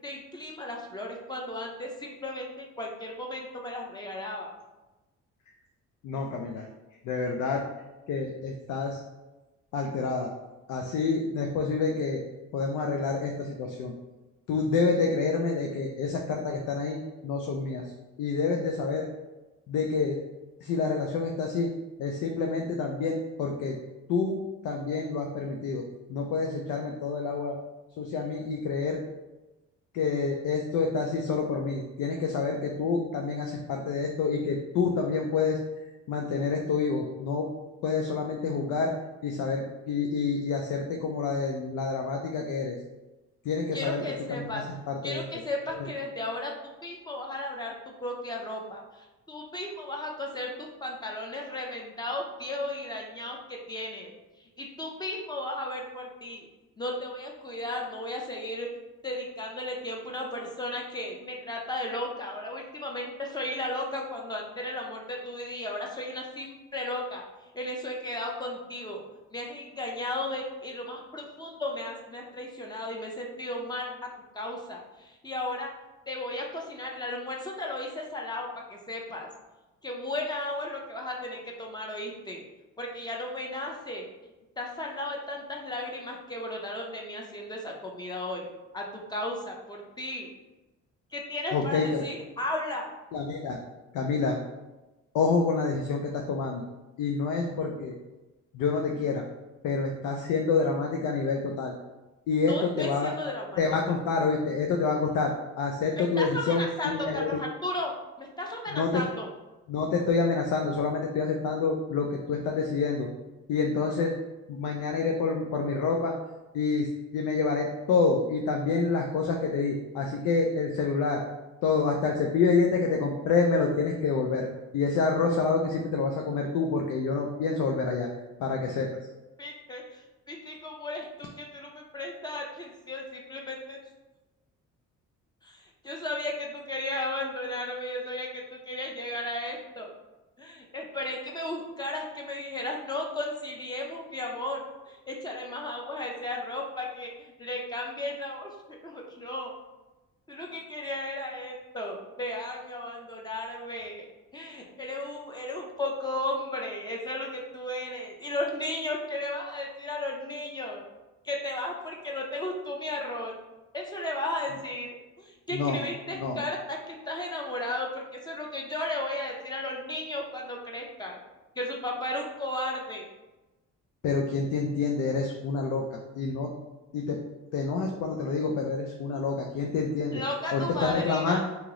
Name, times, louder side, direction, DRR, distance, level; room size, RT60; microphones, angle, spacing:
voice 1, 0.0-4.5 43.7-44.7 45.0-54.1 54.6-56.5 56.8-58.7 59.0-67.2 67.5-69.0 69.3-73.9 74.3-75.7 76.1-79.3 79.8-82.4 82.8-84.1 84.6-88.5 88.7-90.3 91.1-92.9 102.5-103.6 103.9-104.0 106.0-107.9 108.2-109.3 129.4-133.8 135.4-139.9 140.4-149.5 150.3-154.1 154.3-160.8 161.2-163.3 163.7-171.2 171.6-173.1 180.1-181.4, left 1 dB, 15° left, 0 dB, 0.6 m, -35 dB
voice 2, 6.0-6.6 7.0-7.6 8.1-9.0 9.7-10.3 10.7-12.2 12.5-13.9 14.5-17.9 18.2-19.1 19.7-20.2 20.6-21.7 22.0-23.8 24.1-25.8 26.1-27.6 28.0-29.0 29.9-35.6 36.1-37.5 37.8-38.9 39.2-42.8 43.5-44.0 44.3-45.2 45.8-45.9 91.5-92.0 93.1-93.6 93.9-94.4 95.1-96.6 97.0-97.9 98.5-99.2 99.6-101.7 102.3-103.1 103.6-105.3 105.6-107.4 108.7-109.0 109.7-113.1 113.5-114.1 114.5-116.1 116.5-116.9 117.1-121.2 121.6-124.5 124.7-128.1 128.4-128.9 165.5-165.8 166.2-166.4 174.0-176.5 176.9-177.2 177.5-180.2 180.5-181.4, left 4 dB, 80° left, 1 dB, 0.4 m, -28 dB
2.9 x 2.0 x 3.6 m, 1.1 s
cardioid pair, 90°, 30 cm